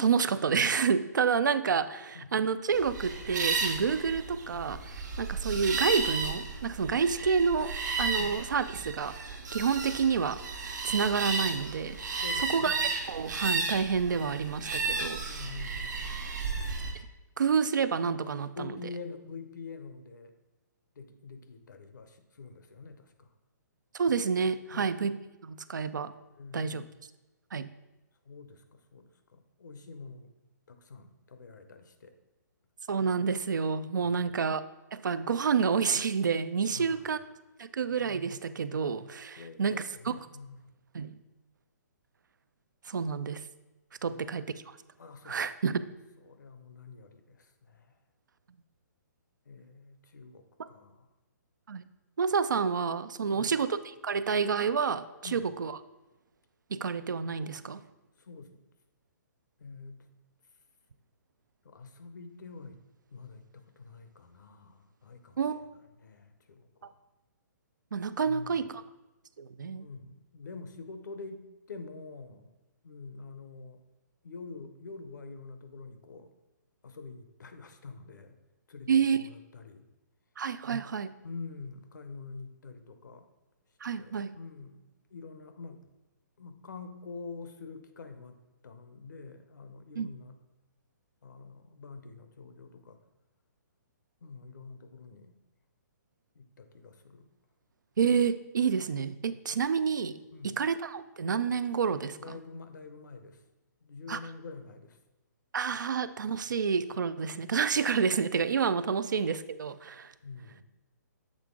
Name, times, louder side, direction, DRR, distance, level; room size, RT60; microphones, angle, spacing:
voice 1, 0.0-4.8 5.2-10.4 10.8-12.2 12.5-12.8 13.1-15.2 17.4-18.7 23.9-25.2 25.4-26.1 26.5-26.8 27.5-27.7 32.9-34.6 34.9-37.2 37.6-39.7 40.1-40.2 40.9-41.2 42.9-43.4 44.0-44.8 45.3-45.9 51.7-51.8 52.2-53.8 54.0-55.7 56.7-57.8 65.4-65.7 67.9-68.8 69.4-69.9 78.9-79.2 80.4-81.1 83.8-84.3 90.0-90.1 98.0-100.2 100.4-102.4 104.1-104.2 105.5-110.1, right 6 dB, 90° right, 14 dB, 0.3 m, -29 dB
sound 1, 2.7-16.9, right 4 dB, 70° right, 1.1 m, -33 dB
voice 2, 12.2-12.8 14.1-14.2 15.2-16.3 18.6-20.3 21.0-23.3 24.7-24.9 26.4-26.8 28.3-30.3 30.7-32.1 34.0-34.2 36.7-37.1 39.4-40.7 44.1-44.4 45.0-45.5 46.2-48.0 49.5-51.1 53.2-53.5 55.2-55.5 58.2-58.6 59.6-60.1 61.6-62.8 63.1-65.7 65.9-66.9 68.2-68.6 69.7-72.5 72.8-73.8 74.2-76.3 76.8-78.4 78.7-79.9 81.2-83.3 84.0-84.8 85.1-85.8 86.4-88.4 88.6-90.4 91.2-93.0 94.2-95.3 96.4-97.3 100.3-100.6 102.2-103.4 103.8-105.0 110.2-110.6, left 4 dB, 80° left, 8 dB, 0.7 m, -46 dB
7.5 x 3.7 x 3.6 m, 1.1 s
hypercardioid pair, 145°, 10 cm